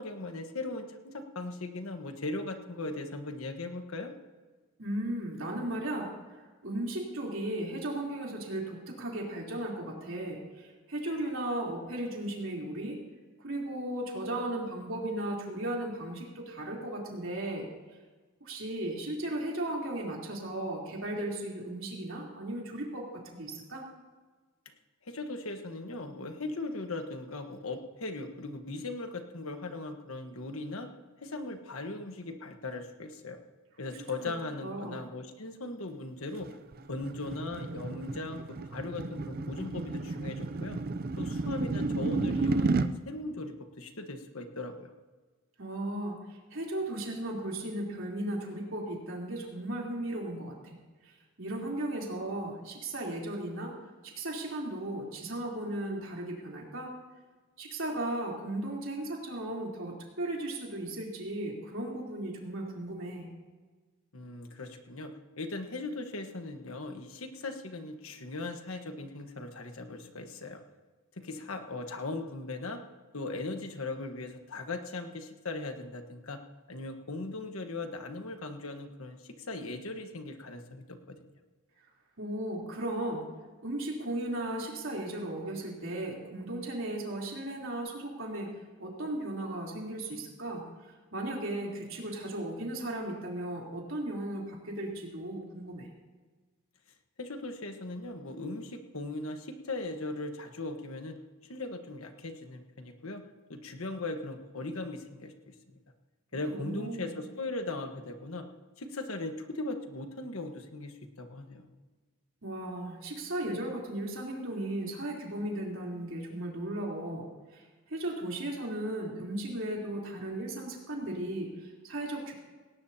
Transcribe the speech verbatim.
환경만의 새로운 창작 방식이나 뭐 재료 같은 거에 대해서 한번 이야기해 볼까요? 음, 나는 말이야, 음식 쪽이 해저 환경에서 제일 독특하게 발전할 것 같아. 해조류나 어패류 중심의 요리, 그리고 저장하는 방법이나 조리하는 방식도 다를 것 같은데, 혹시 실제로 해저 환경에 맞춰서 개발될 수 있는 음식이나 아니면 조리법 같은 게 있을까? 해저 도시에서는요, 뭐 해조류라든가 뭐 어패류 그리고 미생물 같은 걸 활용한 그런 요리나 해산물 발효 음식이 발달할 수가 있어요. 그래서 진짜 저장하는 거나 그렇겠다. 뭐 신선도 문제로 건조나 염장 또 발효 같은 그런 보존법이 더 중요해졌고요. 또 수압이나 저온을 이용한 그런 새로운 조리법도 시도될 수가 있더라고요. 아, 해저 도시에서만 볼 수 있는 별미나 조리법이 있다는 게 정말 흥미로운 것 같아. 이런 환경에서 식사 예절이나 식사 시간도 지상하고는 다르게 변할까? 식사가 공동체 행사처럼 더 특별해질 수도 있을지 그런 부분이 정말 궁금해. 음, 그러시군요. 일단 해저 도시에서는요, 이 식사 시간이 중요한 사회적인 행사로 자리 잡을 수가 있어요. 특히 사, 어, 자원 분배나 또 에너지 절약을 위해서 다 같이 함께 식사를 해야 된다든가 아니면 공동조리와 나눔을 강조하는 그런 식사 예절이 생길 가능성이 높거든요. 오, 그럼 음식 공유나 식사 예절을 어겼을 때 공동체 내에서 신뢰나 소속감에 어떤 변화가 생길 수 있을까? 만약에 규칙을 자주 어기는 사람이 있다면 어떤 영향을 받게 될지도 궁금해. 해저 도시에서는요, 뭐 음식 공유나 식자 예절을 자주 어기면은 신뢰가 좀 약해지는 편이고요. 또 주변과의 그런 거리감이 생길 수도 있습니다. 게다가 공동체에서 오. 소외를 당하게 되거나 식사 자리에 초대받지 못하는 경우도 생길 수 있다고 하네요. 와, 식사 예절 같은 일상 행동이 사회 규범이 된다는 게 정말 놀라워. 해저 도시에서는 음식 외에도 다른 일상 습관들이 사회적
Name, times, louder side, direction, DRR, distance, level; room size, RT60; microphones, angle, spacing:
voice 1, 0.0-4.2 25.0-30.9 31.2-33.4 33.8-36.5 36.9-40.8 41.2-44.9 64.1-70.6 71.2-72.8 73.1-76.4 76.7-81.3 97.2-101.2 101.4-103.2 103.5-105.8 106.3-108.5 108.8-111.7, left 2 dB, 75° left, 6 dB, 1.3 m, -39 dB
voice 2, 4.8-6.1 6.6-13.0 13.4-17.7 18.4-23.8 34.6-35.0 45.6-46.2 46.5-50.8 51.0-53.7 54.0-56.9 57.6-63.3 82.2-83.3 83.6-88.5 88.8-95.9 106.5-107.1 112.4-122.3, right 1 dB, 65° right, -2 dB, 3.5 m, -36 dB
sound 1, 36.4-42.9, right 3 dB, 45° right, 0.5 m, -32 dB
18.5 x 18.0 x 2.8 m, 1.3 s
head